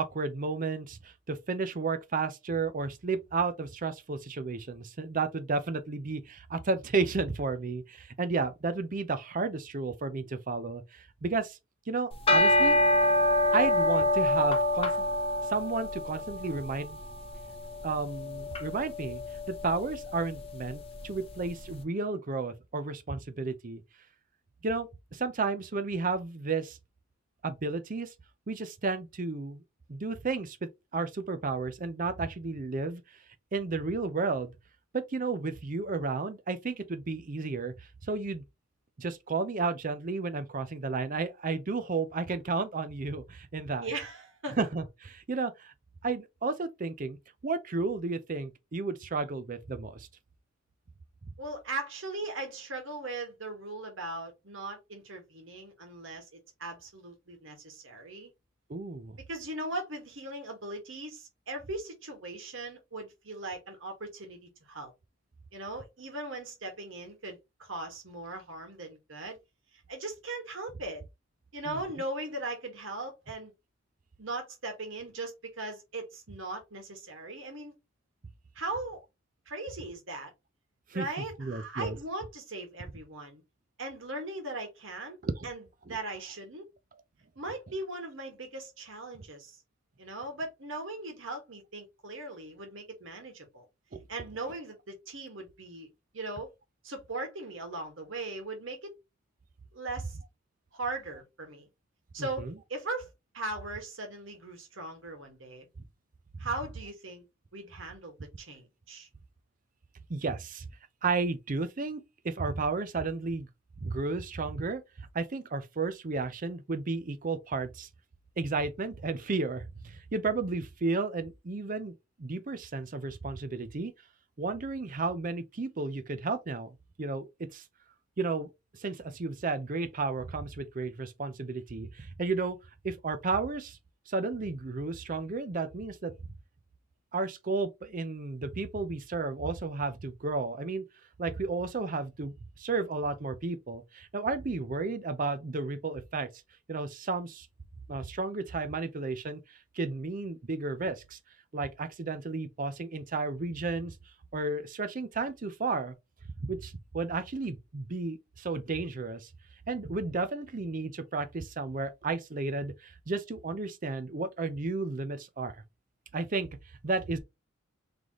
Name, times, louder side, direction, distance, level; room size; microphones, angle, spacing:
voice 1, 0.0-11.6 11.9-12.8 13.5-14.9 15.4-17.0 17.8-19.2 19.5-23.8 24.6-26.8 27.4-28.1 28.5-29.6 29.9-33.0 33.5-34.5 34.9-38.4 39.0-43.9 44.6-45.7 46.0-47.2 47.4-50.1 58.7-59.2 71.7-71.8 80.9-81.0 81.4-82.0 85.2-85.5 85.9-86.0 93.9-94.0 102.2-102.5 110.1-110.7 111.0-113.5 113.8-114.8 115.1-117.9 118.4-121.9 122.2-123.9 124.4-126.7 127.0-127.3 127.5-127.6 128.2-132.6 132.8-133.8 134.1-136.1 137.1-140.8 141.2-146.3 146.7-147.5 147.9-151.2 151.5-153.9 154.3-155.9 156.4-159.3 159.7-165.5 166.1-166.5 166.8-167.2, right 3 dB, 40° right, 0.5 m, -32 dB
sound 1, 12.1-21.5, left 1 dB, 30° left, 0.8 m, -27 dB
voice 2, 43.8-44.6 51.4-58.3 59.3-64.9 65.5-69.4 69.7-71.0 71.5-73.5 74.2-77.7 78.5-79.0 79.5-80.3 80.9-83.4 83.8-85.2 85.4-86.6 87.3-89.6 90.0-93.7 94.1-95.9 96.1-96.5 96.8-98.9 99.7-100.2 100.7-101.7 102.1-103.1 103.3-105.7 106.4-107.2 107.5-109.1, right 2 dB, 70° right, 1.6 m, -39 dB
3.9 x 3.3 x 3.0 m
head